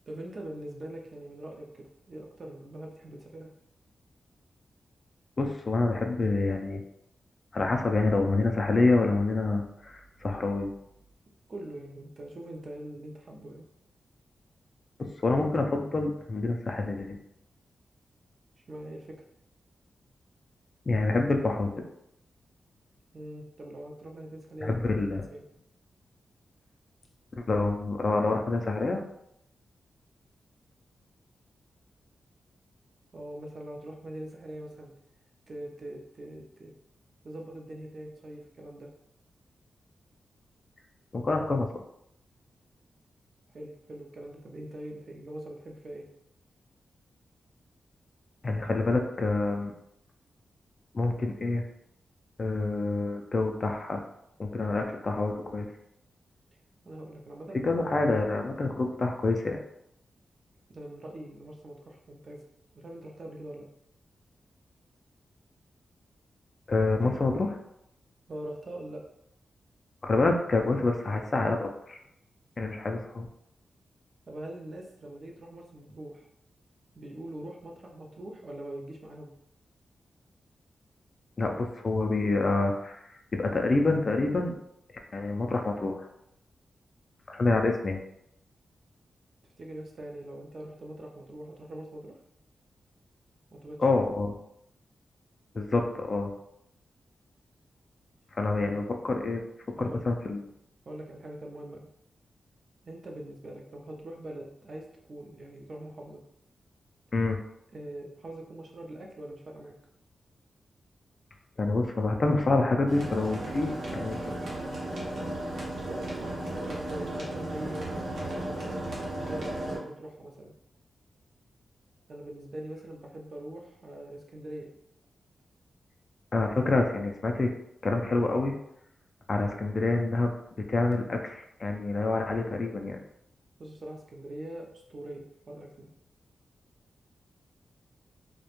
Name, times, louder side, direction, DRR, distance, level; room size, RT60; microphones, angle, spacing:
voice 1, 0.1-3.5 11.5-13.7 18.7-19.2 23.1-25.0 25.3-25.4 33.1-34.9 35.5-36.7 37.2-38.9 43.5-46.1 56.8-57.9 60.7-62.4 62.7-63.7 68.3-69.0 74.3-76.3 77.0-79.3 89.6-92.2 93.5-93.8 98.5-98.7 99.8-100.1 100.9-101.8 102.9-106.2 107.7-109.7 116.5-118.7 119.1-120.5 122.1-124.7 133.6-135.9, right 1 dB, 45° right, 1 dB, 0.5 m, -42 dB
voice 2, 5.4-6.8 7.5-10.7 15.0-17.2 20.9-21.7 24.6-25.2 27.4-29.0 41.1-41.7 48.4-49.7 50.9-51.6 52.4-54.0 54.4-55.7 57.6-59.6 66.7-67.6 70.0-72.0 72.6-73.3 81.4-83.0 83.3-84.6 85.1-86.1 87.3-88.0 93.8-94.4 95.5-96.3 98.4-99.4 99.8-100.4 107.1-107.4 111.6-114.2 126.3-127.5 127.8-128.5 129.3-130.3 130.7-133.0, left 3 dB, 40° left, 3 dB, 0.3 m, -27 dB
sound 1, 112.9-119.8, right 1 dB, 85° right, 0.8 m, -35 dB
2.4 x 2.1 x 2.9 m, 0.79 s
wide cardioid pair, 100°, 0 cm